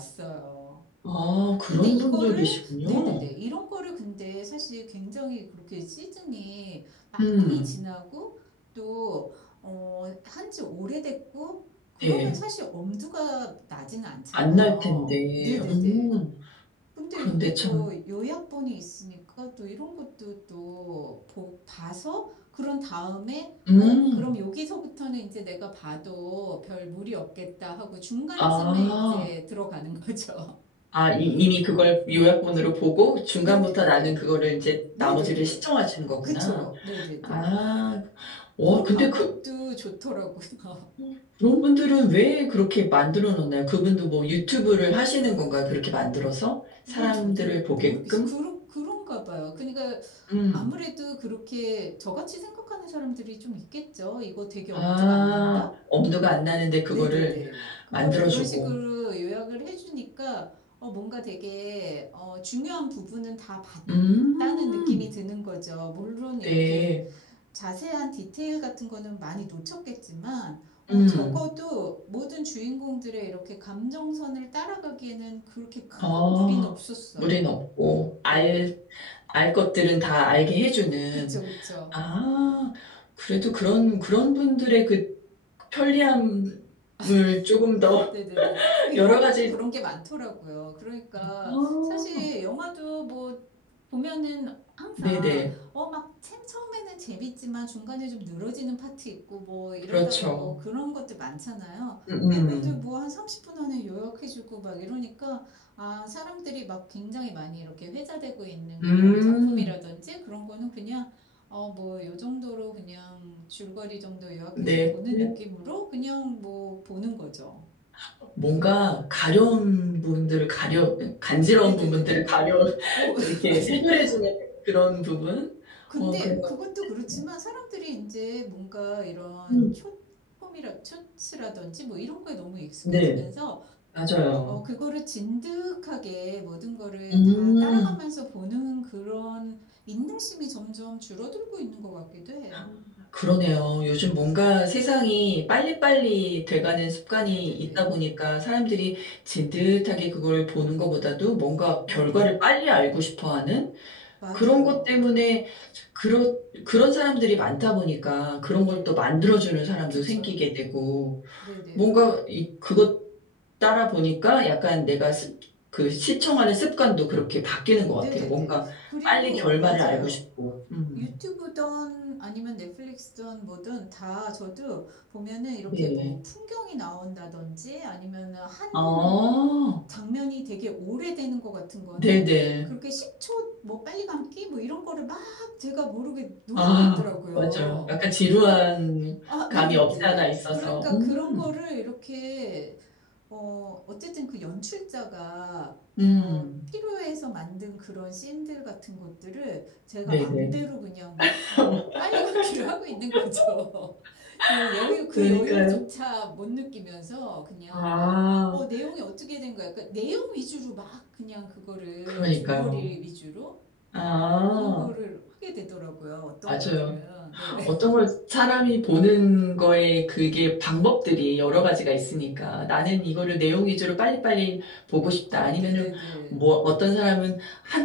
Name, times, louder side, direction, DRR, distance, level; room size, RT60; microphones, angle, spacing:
voice 1, 0.0-0.9 1.7-8.3 8.7-11.6 12.0-16.1 17.0-23.5 23.8-30.5 33.5-34.2 35.0-35.6 36.2-37.5 38.7-40.9 46.9-55.7 56.3-60.5 60.8-63.9 64.4-70.6 70.9-77.4 78.3-78.6 81.1-81.9 87.0-87.2 87.9-88.6 88.9-93.4 93.9-111.1 111.5-117.7 121.6-122.3 123.0-124.2 125.9-129.7 130.4-133.7 134.5-142.7 147.2-147.9 151.9-152.3 154.2-155.0 158.7-158.9 159.9-160.3 161.4-161.8 168.0-168.5 168.9-170.2 170.5-170.6 170.9-179.3 179.9-182.3 182.7-187.9 188.5-188.6 189.3-192.7 193.3-195.7 196.0-201.6 202.0-203.9 204.1-208.2 208.5-213.6 214.2-217.7 225.3-226.4, right 1 dB, 85° right, 2 dB, 0.8 m, -34 dB
voice 2, 1.0-3.2 7.2-7.7 12.0-12.4 14.3-16.3 17.1-17.8 23.7-24.2 28.4-29.3 30.9-34.7 35.0-36.6 36.9-39.2 41.0-46.5 46.9-48.3 50.3-50.6 54.7-55.6 55.9-58.7 63.9-65.0 66.4-67.0 70.9-71.4 76.0-76.7 77.2-81.3 81.9-85.0 85.7-86.5 87.0-88.1 88.4-89.5 91.2-92.2 95.0-95.5 99.9-100.5 102.1-102.7 108.8-109.7 114.6-115.3 117.9-118.1 118.4-124.3 124.6-126.4 127.1-127.2 129.5-129.7 132.8-133.2 133.9-134.6 137.1-137.9 142.5-142.8 143.1-156.3 156.5-162.9 163.6-165.2 165.7-171.1 175.7-176.1 178.7-179.8 182.0-182.6 186.6-187.0 187.4-189.1 189.5-191.4 196.0-196.6 200.1-200.5 201.2-202.4 203.4-203.5 204.4-204.9 205.1-205.8 207.7-208.6 212.1-212.9 213.9-214.9 216.5-216.9 217.3-227.8, left 2 dB, 90° left, -3 dB, 0.7 m, -22 dB
3.1 x 2.7 x 2.2 m, 0.42 s
head